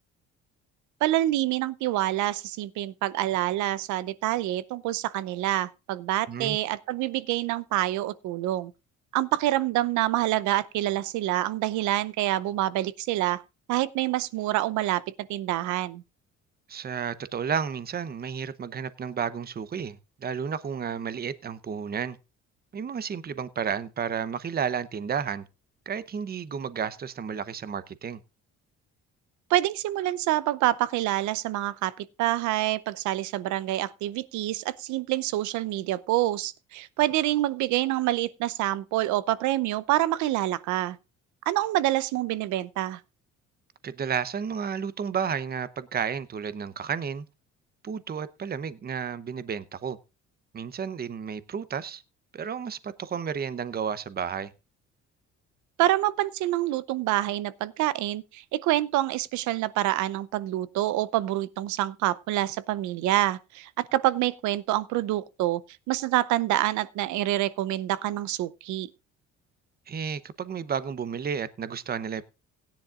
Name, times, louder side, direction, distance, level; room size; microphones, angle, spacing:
voice 1, 1.0-8.7 9.1-13.4 13.7-16.0 29.5-41.0 41.5-43.0 55.8-65.6 65.9-68.9, right 15 dB, 80° right, 0.7 m, -27 dB
voice 2, 16.7-22.2 22.7-25.5 25.9-28.2 43.8-47.2 47.8-50.0 50.5-52.0 52.3-54.5 69.9-72.2, right 7 dB, 35° right, 0.8 m, -32 dB
17.0 x 10.5 x 2.5 m
cardioid pair, 90°, 29 cm